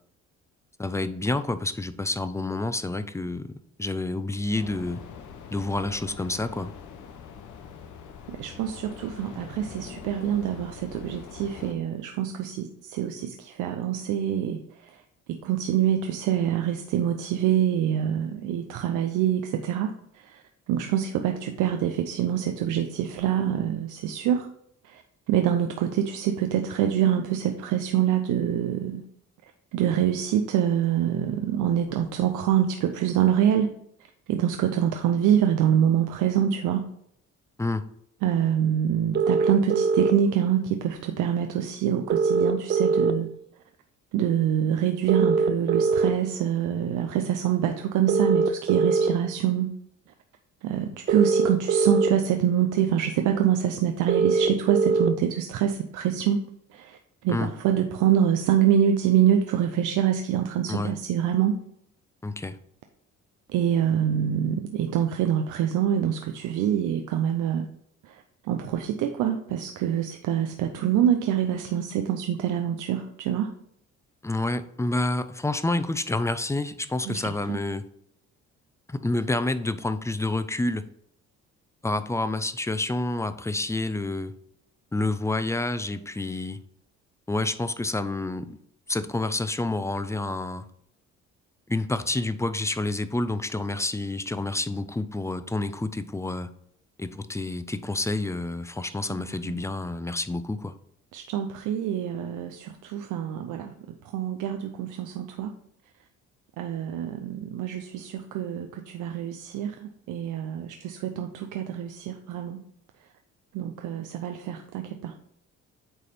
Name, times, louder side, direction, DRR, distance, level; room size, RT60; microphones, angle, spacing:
voice 1, 0.8-5.0 5.5-6.7 37.6-37.9 57.3-57.5 60.7-60.9 62.2-62.6 74.2-77.9 78.9-80.9 81.8-84.3 84.9-86.6 87.3-88.6 88.9-90.7 91.7-96.5 97.0-100.8, left 2 dB, 10° left, 12 dB, 0.5 m, -28 dB
sound 1, 4.6-11.7, left 7 dB, 80° left, 0.9 m, -43 dB
voice 2, 8.3-15.0 15.4-24.5 24.8-25.0 25.3-29.0 29.7-33.7 34.3-36.9 38.2-43.3 44.1-49.7 50.6-56.5 56.7-61.6 63.5-67.7 68.0-73.5 77.0-77.6 98.8-99.5 101.1-103.7 104.1-105.5 106.6-112.6 113.5-115.1, right 9 dB, 90° right, 6 dB, 0.6 m, -25 dB
sound 2, 39.1-40.1 42.1-43.1 45.1-46.1 48.1-49.1 51.1-52.1 54.1-55.1, right 4 dB, 35° right, 0.5 m, -22 dB
8.9 x 3.3 x 4.2 m, 0.70 s
cardioid pair, 90°, 30 cm